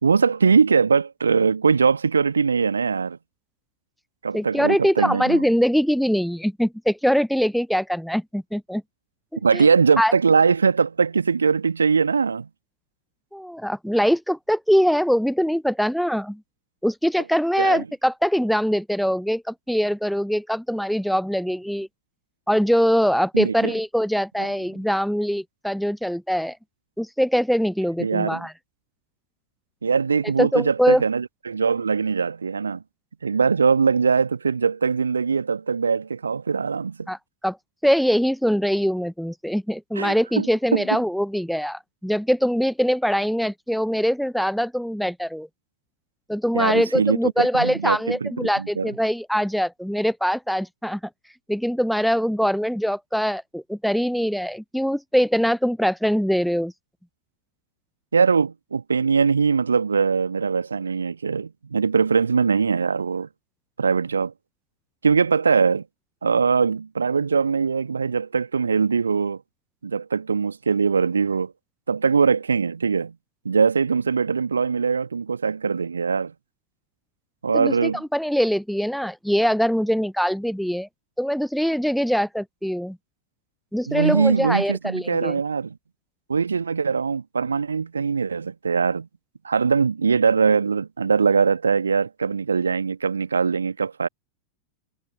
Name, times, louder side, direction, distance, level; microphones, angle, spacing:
voice 1, 0.0-3.2 4.2-5.4 9.4-12.5 17.6-17.8 23.3-23.7 24.4-24.5 28.0-28.5 29.8-32.8 33.2-37.1 39.9-40.8 46.5-48.9 58.1-63.3 63.8-64.3 65.0-65.8 66.2-69.4 69.8-71.5 71.9-73.1 73.4-76.3 77.4-78.0 83.9-85.7 86.3-89.1 89.4-94.1, right 5 dB, 75° right, 1.7 m, -21 dB
voice 2, 4.3-8.8 9.3-9.7 10.0-10.1 13.3-16.4 16.8-21.9 22.5-26.6 27.0-28.5 30.4-31.0 37.1-37.2 37.4-37.6 37.8-45.5 46.3-51.0 51.5-56.7 77.5-80.9 81.2-83.0 83.7-85.4, equal, ahead, 0.6 m, -23 dB
figure-of-eight pair, 90°, 0 cm